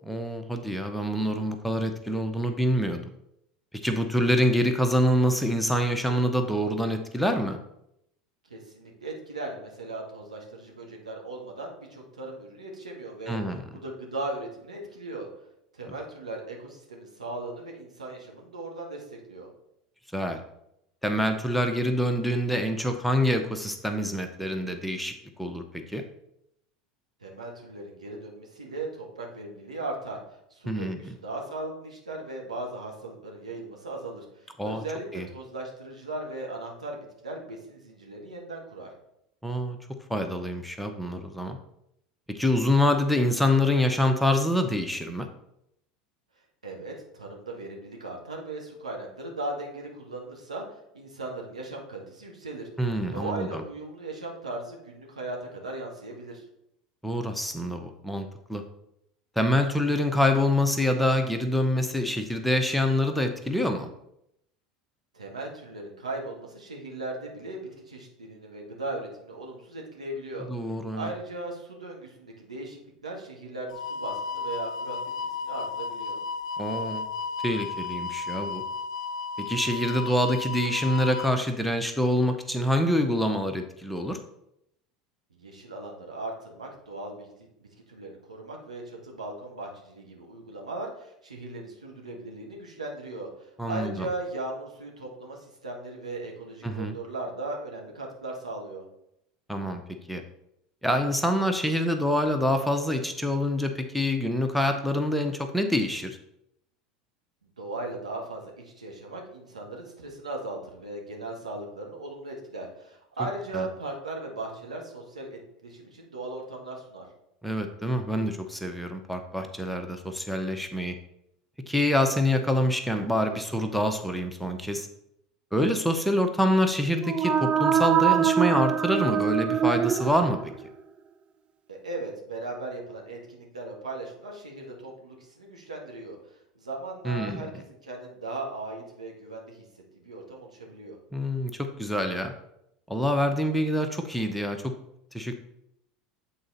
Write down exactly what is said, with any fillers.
O! Hadi ya, ben bunların bu kadar etkili olduğunu bilmiyordum. Peki bu türlerin geri kazanılması insan yaşamını da doğrudan etkiler mi? Kesinlikle etkiler. Mesela tozlaştırıcı böcekler olmadan birçok tarım ürünü yetişemiyor ve bu Hımm. da gıda üretimini etkiliyor. Temel türler ekosistemin sağlığını ve insan yaşamını doğrudan destekliyor. Güzel. Temel türler geri döndüğünde en çok hangi ekosistem hizmetlerinde değişiklik olur peki? Temel türlerin geri dönmesiyle toprak verimliliği artar, Hı su hı. döngüsü daha sağlıklı işler ve bazı hastalıkların yayılması azalır. A, çok Özellikle iyi. tozlaştırıcılar ve anahtar bitkiler besin zincirlerini yeniden kurar. A, çok faydalıymış ya bunlar o zaman. Peki uzun vadede insanların yaşam tarzı da değişir mi? Evet, tarımda verimlilik artar ve su kaynakları daha dengeli kullanılırsa insanların yaşam kalitesi yükselir. Hımm, Doğayla anladım. uyumlu yaşam tarzı günlük hayata kadar yansıyabilir. Doğru aslında bu, mantıklı. Temel türlerin kaybolması ya da geri dönmesi şehirde yaşayanları da etkiliyor mu? Temel türlerin kaybolması şehirlerde bile bitki çeşitliliğini ve gıda üretimini olumsuz etkileyebiliyor. Doğru, evet. Ayrıca su döngüsündeki değişiklikler şehirlerde su baskını veya kuraklık riskini artırabiliyor. A! Çok tehlikeliymiş ya bu. Peki şehirde doğadaki değişimlere karşı dirençli olmak için hangi uygulamalar etkili olur? Yeşil alanları artırmak, doğal bitki, bitki türlerini korumak ve çatı balkon bahçeciliği gibi uygulamalar şehirlerin sürdürülebilirliğini güçlendiriyor. Anladım. Ayrıca yağmur suyu toplama sistemleri ve Hı ekolojik hı. koridorlar da önemli katkılar sağlıyor. Tamam, peki. Ya, insanlar şehirde doğayla daha fazla iç içe olunca peki günlük hayatlarında en çok ne değişir? Doğayla daha fazla iç içe yaşamak insanların stresini azaltır ve genel sağlıklarını olumlu etkiler. Çok Ayrıca güzel. parklar ve bahçeler sosyal etkileşim için doğal ortamlar sunar. Evet, değil mi? Ben de çok seviyorum park bahçelerde sosyalleşmeyi. Peki, ya, seni yakalamışken bari bir soru daha sorayım son kez. Böyle sosyal ortamlar şehirdeki toplumsal dayanışmayı artırır mı? Böyle bir faydası var mı peki? E, evet, beraber yapılan etkinlikler ve paylaşımlar şehirde topluluk hissini güçlendiriyor. Zamanla Hımm. herkesin kendini daha ait ve güvende hissettiği bir ortam oluşabiliyor. Hımm, çok güzel ya. Vallahi verdiğin bilgiler çok iyiydi ya. Çok teşekkür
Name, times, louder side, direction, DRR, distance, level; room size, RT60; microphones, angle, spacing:
voice 1, 0.0-3.0 3.8-7.6 13.3-13.6 20.1-20.4 21.0-25.1 25.4-26.0 30.7-31.2 34.6-34.8 35.1-35.3 39.4-39.8 40.1-41.6 42.3-45.3 52.8-53.6 57.0-58.6 59.4-63.9 70.5-71.1 76.6-77.1 77.4-78.6 79.5-84.2 93.6-94.1 96.6-97.0 99.5-99.8 100.1-100.2 100.8-106.2 113.5-113.7 117.4-120.9 121.7-124.9 125.5-130.5 137.0-137.4 141.1-142.3 142.9-144.7 145.1-145.4, left 1 dB, ahead, 4 dB, 0.9 m, -26 dB
voice 2, 8.5-15.3 15.7-19.5 27.2-30.2 30.5-38.9 46.6-50.6 50.9-52.7 53.1-56.4 65.1-76.2 85.3-98.8 107.6-117.1 131.7-136.2 136.5-139.6 139.9-141.0, right 2 dB, 90° right, 0 dB, 1.4 m, -38 dB
sound 1, 73.7-81.3, left 5 dB, 75° left, 0.5 m, -34 dB
sound 2, 126.9-130.7, right 9 dB, 30° right, 0.4 m, -24 dB
7.7 x 4.1 x 4.0 m, 0.79 s
hypercardioid pair, 80°, 4 cm